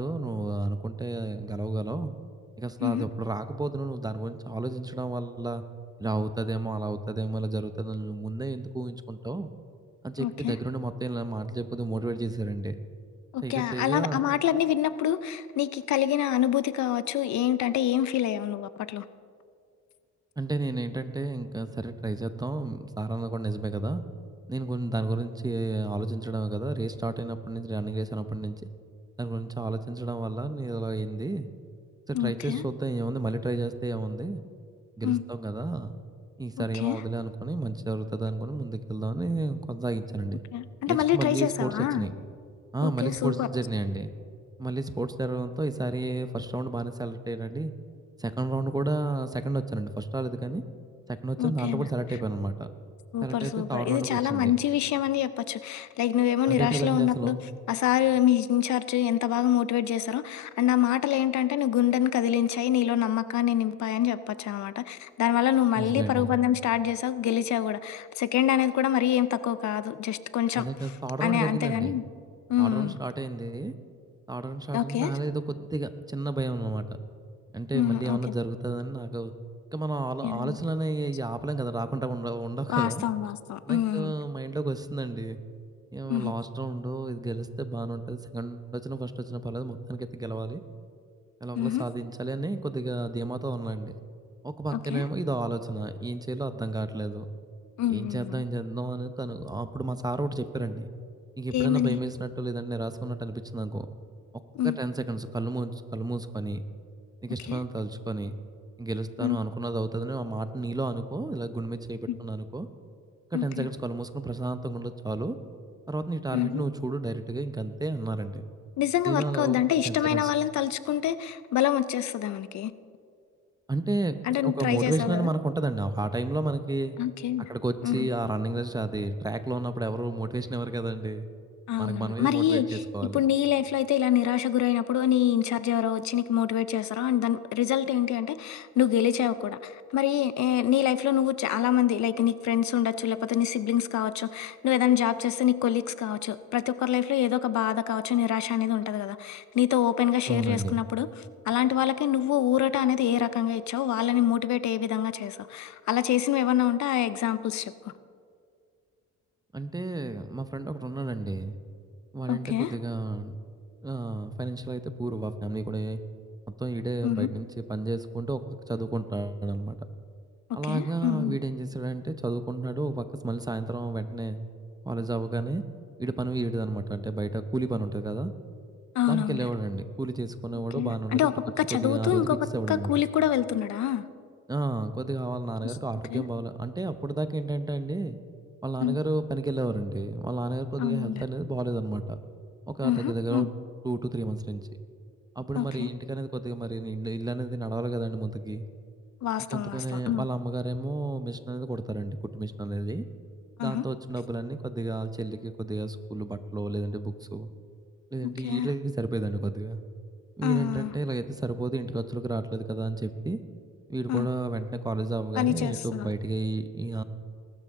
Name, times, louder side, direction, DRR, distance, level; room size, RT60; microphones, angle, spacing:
voice 1, 0.0-2.1 2.6-5.6 6.0-9.5 10.0-12.8 13.4-14.2 20.4-24.0 24.5-28.6 29.2-31.5 32.1-34.4 35.0-35.9 36.4-40.4 40.9-42.1 42.7-44.1 44.6-47.7 48.2-50.6 51.1-52.7 53.2-54.5 56.4-57.4 65.7-66.3 70.5-72.0 72.6-73.7 74.3-77.0 77.5-79.3 79.7-83.0 83.7-85.4 85.9-90.6 91.4-94.0 94.4-97.3 97.9-100.9 101.4-103.9 104.6-106.6 107.2-108.4 108.8-112.7 113.3-115.4 115.9-118.4 119.0-120.3 123.7-124.2 124.4-127.0 127.5-131.3 131.8-133.2 150.3-150.8 159.5-161.5 162.1-163.4 163.8-166.0 166.6-169.8 170.5-174.4 174.8-175.6 176.0-178.3 179.1-181.3 181.7-182.9 184.5-188.2 188.6-192.2 192.7-193.5 193.8-194.6 195.4-198.6 199.4-203.0 203.6-207.5 208.1-209.8 210.4-213.4 213.9-217.0, right 2 dB, 15° right, 11 dB, 0.8 m, -31 dB
voice 2, 10.2-10.6 13.3-19.0 32.1-32.6 35.0-35.2 36.8-37.0 40.5-42.0 42.8-43.5 51.4-51.8 53.1-57.4 57.7-70.6 71.2-72.0 72.5-73.0 74.7-75.1 77.7-78.2 80.2-80.6 82.7-84.1 86.1-86.3 91.5-91.8 94.7-95.0 97.8-98.4 101.5-102.0 104.6-104.8 107.5-107.6 109.2-109.4 112.1-112.2 113.3-113.7 116.3-116.6 118.8-122.7 124.3-125.3 127.0-127.5 127.8-128.1 131.7-151.1 151.5-157.7 162.3-162.7 167.0-167.3 170.5-171.4 179.0-179.5 180.8-182.4 182.7-184.0 185.6-185.7 186.1-186.2 188.8-189.0 190.8-191.2 192.8-193.5 195.6-195.9 199.2-200.2 203.6-203.8 208.2-208.7 210.4-210.9 214.1-214.3 215.3-216.1, left 11 dB, 70° left, 15 dB, 0.6 m, -26 dB
19.5 x 12.5 x 3.7 m, 2.3 s
cardioid pair, 90°, 30 cm